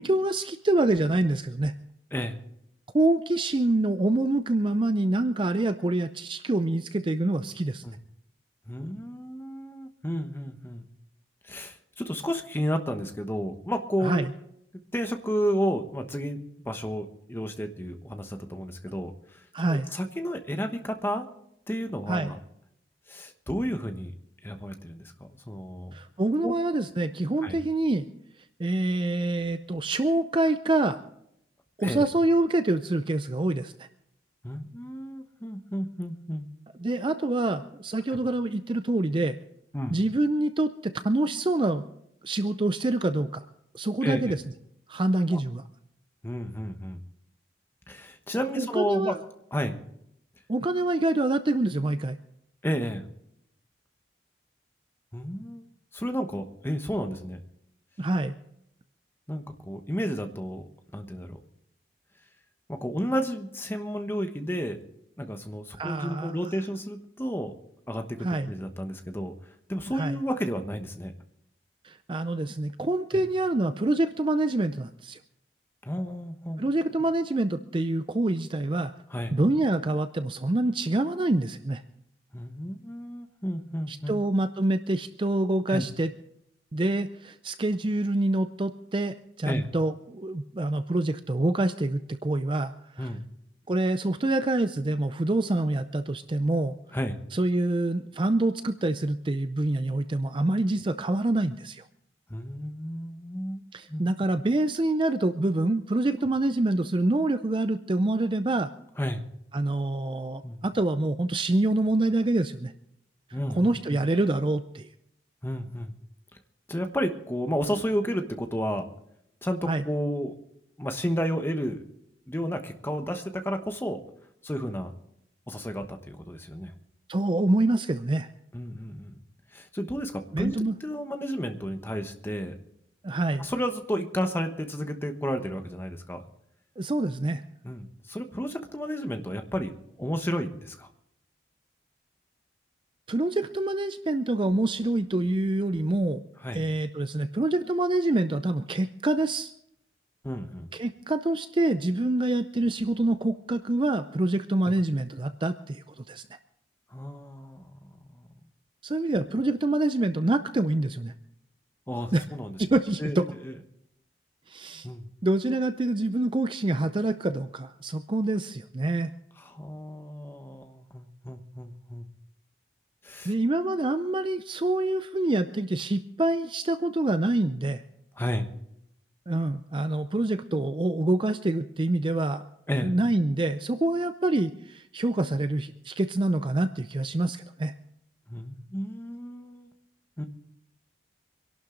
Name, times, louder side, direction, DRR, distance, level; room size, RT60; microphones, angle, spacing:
voice 1, 0.0-1.7 2.9-7.8 14.0-14.3 19.5-19.9 22.1-22.3 25.9-28.1 28.6-31.0 31.8-33.9 36.8-39.4 39.9-41.8 42.2-43.4 43.7-44.4 44.9-45.6 48.6-49.2 50.5-52.2 58.0-58.3 65.8-66.4 68.2-68.5 69.9-70.2 71.8-75.2 76.6-78.9 79.3-81.8 83.9-86.1 86.7-93.1 93.7-96.7 97.3-101.8 103.7-108.7 109.5-112.7 113.5-114.9 119.7-119.8 127.1-128.3 130.3-130.7 133.0-133.5 136.8-137.4 143.1-146.2 146.5-149.5 150.7-156.2 158.8-161.1 162.1-162.2 162.6-163.3 164.5-164.9 165.2-169.1 173.2-177.8 179.3-182.4 182.8-187.7, right 2 dB, 25° right, 11 dB, 0.5 m, -26 dB
voice 2, 8.7-10.9 11.4-14.3 14.7-16.4 16.6-21.3 21.7-22.4 23.1-24.1 24.4-26.0 26.4-26.5 27.4-27.5 31.8-32.1 34.4-36.5 38.1-38.2 39.7-40.0 44.0-44.2 45.3-45.4 46.2-47.0 47.9-49.2 49.5-49.8 52.6-53.1 55.1-55.6 55.9-57.4 59.3-61.5 62.7-64.8 65.2-67.5 67.9-69.3 69.7-71.1 73.1-73.2 75.9-76.6 79.1-79.3 82.3-84.1 85.7-85.8 89.4-89.7 93.0-93.2 96.9-97.2 102.3-103.6 103.9-104.0 109.0-109.2 110.4-110.6 113.3-113.6 113.9-114.0 115.4-115.9 116.7-118.9 119.4-120.3 120.8-121.8 122.3-124.0 124.4-124.9 125.5-126.7 128.5-129.2 129.5-132.5 133.4-136.3 137.6-139.7 140.0-140.9 146.4-146.6 150.2-150.7 154.6-154.7 156.9-158.3 161.9-162.6 163.0-163.2 163.4-163.5 164.8-165.1 169.4-172.1 173.0-173.3 178.2-178.5 182.7-182.9 188.3-189.7 190.2-190.3, equal, 10° left, 6 dB, 1.1 m, -32 dB
25.0 x 11.5 x 3.9 m, 0.77 s
head